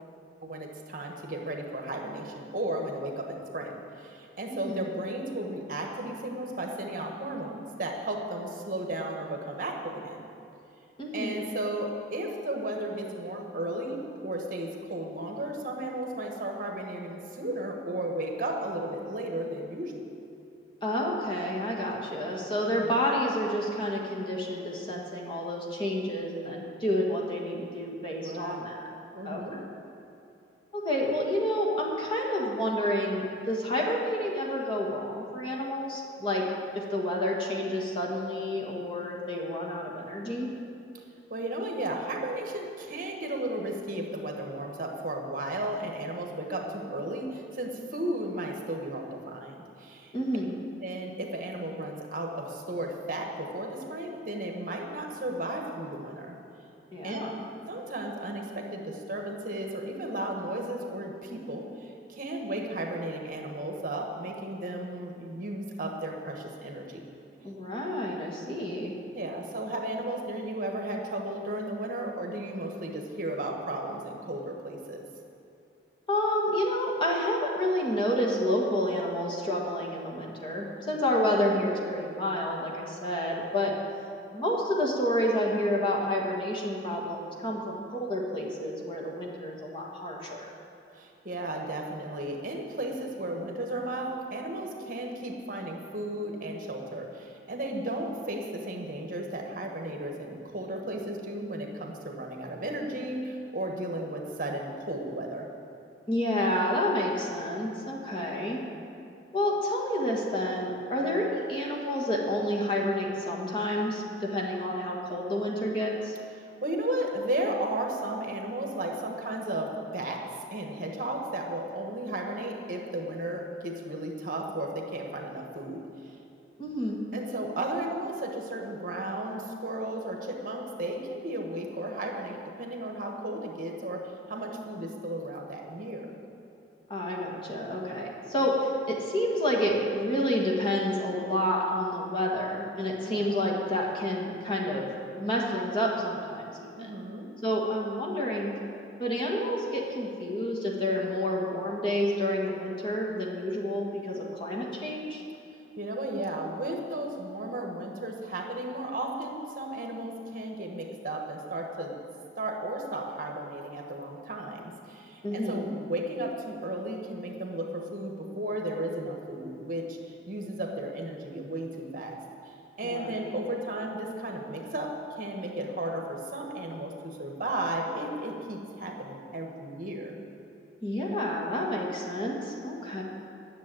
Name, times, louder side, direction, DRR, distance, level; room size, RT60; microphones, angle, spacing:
voice 1, 0.4-10.2 11.1-19.9 22.7-23.0 28.2-28.8 29.1-29.6 40.9-41.0 41.3-50.1 50.8-56.4 57.0-57.3 57.7-67.0 69.1-75.0 81.1-81.5 90.9-105.5 116.4-120.2 120.5-125.8 126.0-126.2 127.1-136.1 143.0-143.4 146.7-147.3 155.8-161.9 162.4-172.2 172.5-180.2 183.0-183.1, right 1 dB, 50° right, 2 dB, 1.3 m, -34 dB
voice 2, 4.5-4.9 11.0-11.4 20.8-28.9 29.2-29.4 30.7-36.4 36.7-40.5 50.1-50.6 56.9-57.3 67.4-68.9 76.1-83.7 84.3-90.4 106.1-108.6 109.3-116.2 126.6-127.0 136.9-146.7 147.4-148.5 149.0-155.2 165.2-165.7 172.8-173.3 180.8-183.0, left 1 dB, 30° left, -2 dB, 1.6 m, -29 dB
10.5 x 6.9 x 8.9 m, 2.6 s
head